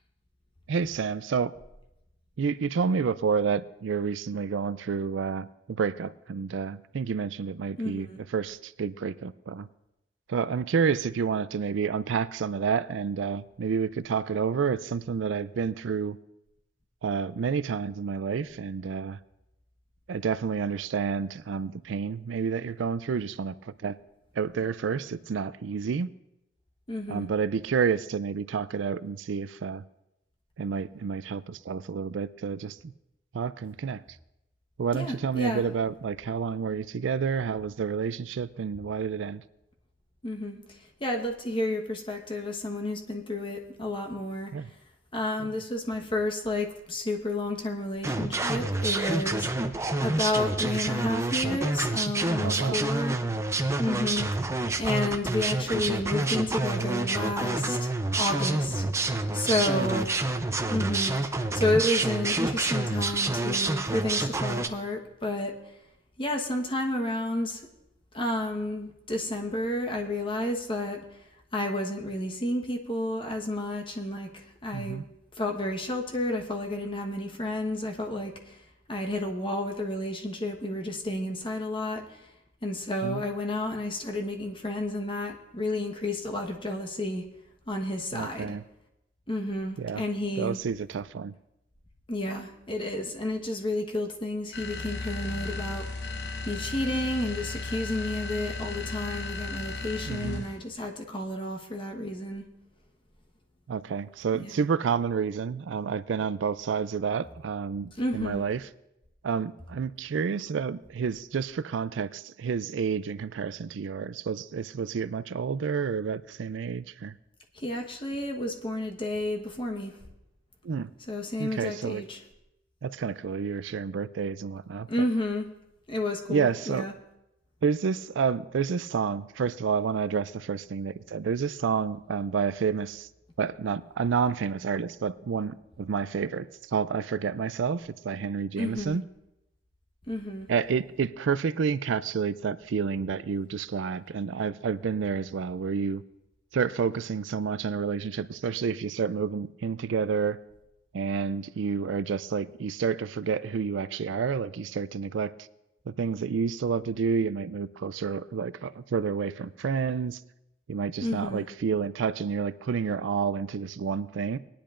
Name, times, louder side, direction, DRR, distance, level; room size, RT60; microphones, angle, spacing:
voice 1, 0.7-1.5 2.4-8.1 8.3-9.7 10.3-16.2 17.0-19.2 20.1-24.0 24.4-26.1 27.1-29.8 30.6-32.9 33.3-34.0 34.8-39.4 44.5-44.7 45.4-45.5 49.4-49.6 52.4-52.8 59.5-59.8 74.7-75.0 83.0-83.2 88.1-88.6 89.8-90.0 90.4-91.3 100.1-100.5 103.7-108.6 109.2-117.2 120.6-120.9 121.4-122.0 122.8-124.9 126.3-126.9 127.6-133.1 133.4-139.0 140.5-146.0 146.5-150.4 150.9-155.3 155.9-160.2 160.7-164.4, right 6 dB, 80° right, 16 dB, 0.4 m, -29 dB
voice 2, 7.8-8.2 26.9-27.3 34.9-35.6 40.2-44.5 45.1-49.5 50.0-53.2 53.8-54.3 54.8-60.1 60.7-61.1 61.5-65.5 66.2-67.7 68.1-71.2 71.5-75.0 75.3-82.3 82.6-87.2 87.7-88.5 89.3-90.6 92.1-95.8 96.4-102.4 104.3-104.6 108.0-108.4 117.5-120.0 121.1-122.2 124.9-125.5 125.9-126.9 138.6-139.0 140.1-140.5 161.0-161.5, left 1 dB, 30° left, 2 dB, 1.2 m, -31 dB
sound 1, 48.0-64.7, right 2 dB, 15° right, 0.5 m, -28 dB
Striker Mid, 94.5-100.7, left 3 dB, 60° left, 1.0 m, -35 dB
19.5 x 10.5 x 2.5 m, 0.87 s
head